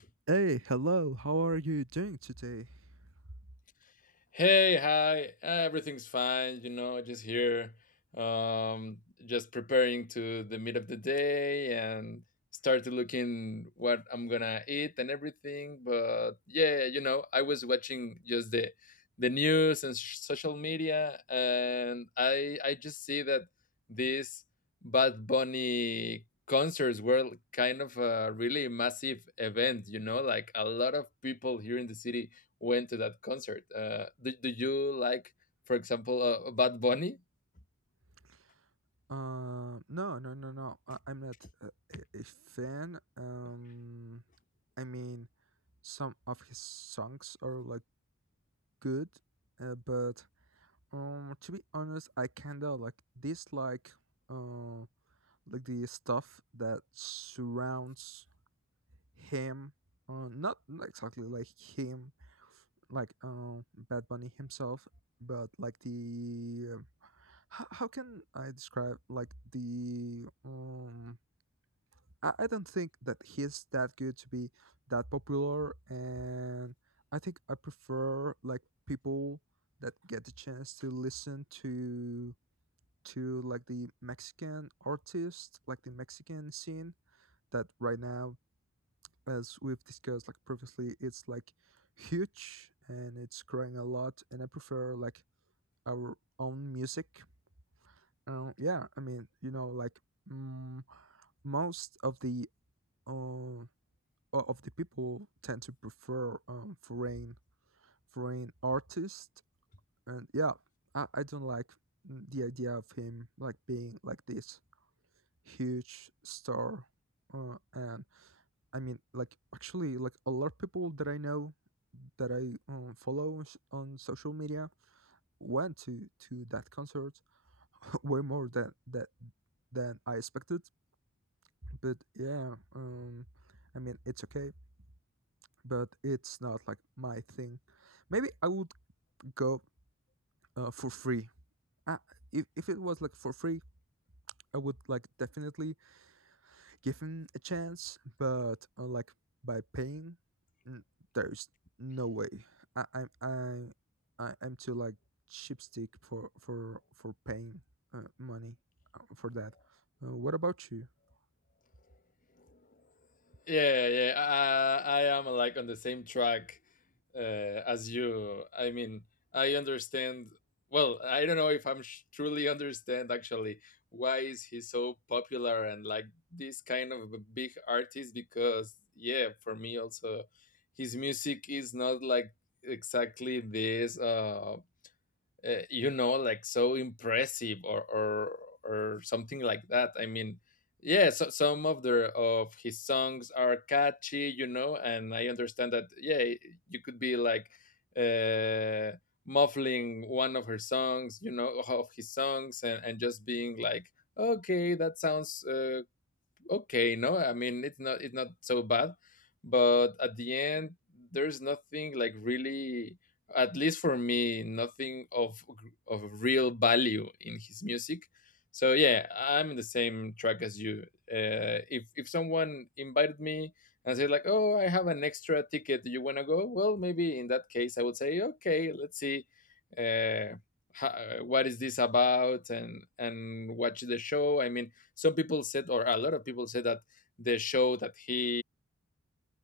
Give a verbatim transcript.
Hey, hello, how are you doing today? Hey, hi. Uh, everything's fine. You know, just here, um, just preparing to the mid of the day and start to looking what I'm gonna eat and everything. But yeah, you know, I was watching just the the news and sh- social media, and I I just see that these Bad Bunny concerts were kind of a really massive event. You know, like a lot of people here in the city went to that concert. Uh, do, do you like, for example, uh, Bad Bunny? Um, no, no, no, no. I- I'm not a, a a fan. Um, I mean, some of his songs are like good, uh, but um, to be honest, I kinda like dislike uh like the stuff that surrounds him. Uh, not not exactly like him, like um Bad Bunny himself, but like the um, how, how can I describe like the um I, I don't think that he's that good to be that popular, and I think I prefer like people that get the chance to listen to to like the Mexican artist, like the Mexican scene that right now, as we've discussed like previously, it's like huge and it's growing a lot, and I prefer like our own music. Uh, yeah, I mean, you know, like mm, most of the uh, o- of the people tend to prefer um, foreign foreign artists, and yeah, I, I don't like mm, the idea of him like being like this huge star, uh, and I mean, like actually, like a lot of people that I know that I um, follow on s- on social media went to to that concert way more than that than I expected. But yeah, um, I mean, it's okay, but it's not like my thing. Maybe I would go uh, for free. Uh, if if it was like for free, I would like definitely give him a chance. But uh, like by paying, mm, there's no way. I I I I- I'm too like chipstick for for for paying uh, money uh, for that. Uh, what about you? Yeah, yeah. I, I am like on the same track uh, as you. I mean, I understand. Well, I don't know if I'm sh- truly understand actually why is he so popular and like this kind of a big artist, because yeah, for me also his music is not like exactly this uh uh, you know, like so impressive or or or something like that. I mean, yeah, so some of the of his songs are catchy, you know, and I understand that, yeah, you could be like uh muffling one of her songs, you know, of his songs, and, and just being like, okay, that sounds uh, okay, no, I mean, it's not it's not so bad, but at the end there's nothing like really, at least for me, nothing of of real value in his music. So yeah, I'm in the same track as you. Uh, if if someone invited me and said like, oh, I have an extra ticket, do you want to go? Well, maybe in that case I would say, okay, let's see uh ho- what is this about, and and watch the show. I mean, some people said, or a lot of people said, that the show that he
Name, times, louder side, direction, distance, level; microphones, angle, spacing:
voice 1, 0.3-2.7 39.1-41.3 41.6-44.2 44.8-45.3 45.8-47.8 48.8-49.1 49.6-50.2 50.9-53.9 54.3-54.9 55.5-58.2 59.2-59.7 60.1-62.1 62.9-64.8 65.2-66.8 67.3-69.3 69.5-71.2 72.2-76.7 77.1-78.6 78.9-79.4 79.8-82.3 83.0-86.9 87.5-88.4 89.3-91.4 92.0-95.1 95.9-97.2 98.3-99.9 100.3-101.1 101.4-102.5 103.1-103.7 104.3-107.3 108.1-109.2 110.1-110.6 110.9-111.6 112.0-114.6 115.5-116.8 117.3-118.0 118.7-119.3 119.6-121.5 121.9-124.7 125.4-127.1 127.8-129.3 129.7-130.6 131.8-133.2 133.7-134.5 135.6-138.7 139.2-139.6 140.6-141.3 141.9-142.0 142.3-143.6 144.5-146.0 146.5-149.0 149.4-150.2 150.6-150.8 151.1-151.5 151.8-152.5 152.7-153.7 154.2-155.0 155.3-157.6 157.9-158.5 159.2-159.5 160.0-160.9, right 2 dB, 90° right, 3.4 m, -37 dB
voice 2, 4.3-7.7 8.1-12.2 12.6-18.7 19.2-23.5 23.9-24.4 24.8-26.2 26.5-32.3 32.6-35.2 35.7-37.2 163.5-166.5 167.1-169.0 169.3-170.3 170.7-173.6 173.9-178.7 179.0-180.2 180.8-182.3 182.6-184.6 185.4-190.4 190.8-197.4 197.9-199.0 199.3-203.8 204.2-205.8 206.4-208.9 209.4-213.0 213.3-215.4 215.9-218.0 218.5-223.5 223.8-229.2 229.8-230.4 230.7-234.7 235.0-236.8 237.2-238.4, left 3 dB, 40° left, 3.3 m, -31 dB
head